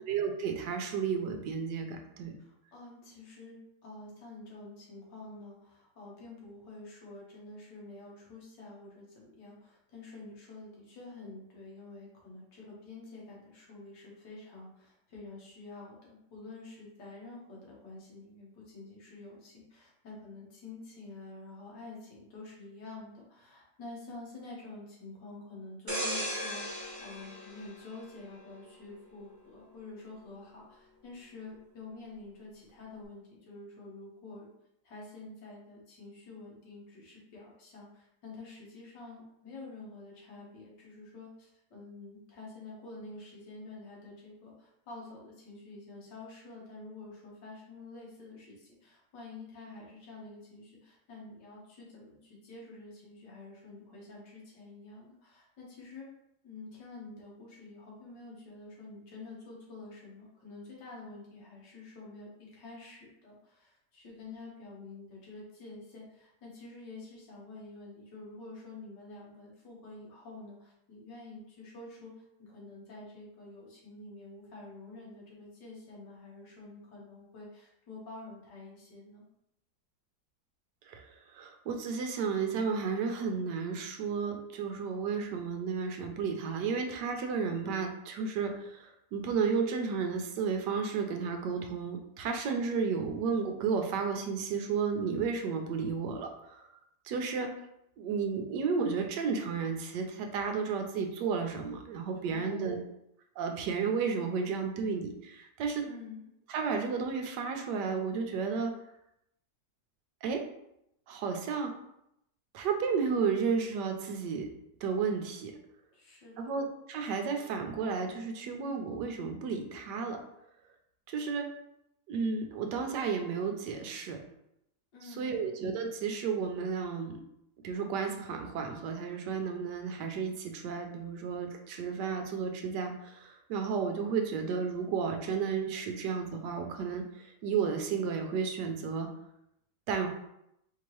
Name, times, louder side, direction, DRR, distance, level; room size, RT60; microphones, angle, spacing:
voice 1, 0.0-2.3 80.9-96.7 97.0-97.5 98.0-102.8 103.4-105.9 106.5-108.7 110.2-110.4 111.1-111.7 112.5-114.5 114.8-115.5 116.4-120.2 121.1-121.5 122.1-124.2 125.0-127.2 127.6-139.1 139.9-140.1, right 5 dB, 75° right, 4 dB, 1.2 m, -32 dB
voice 2, 2.4-34.5 34.8-56.1 56.4-72.1 72.4-79.2 102.2-102.8 105.9-106.3 115.9-116.6 124.9-125.5, left 3 dB, 70° left, -3 dB, 1.8 m, -48 dB
sound 1, 25.9-28.6 29.0-29.2, equal, 10° right, 1.1 m, -37 dB
4.4 x 2.8 x 3.0 m, 0.79 s
omnidirectional pair, 2.0 m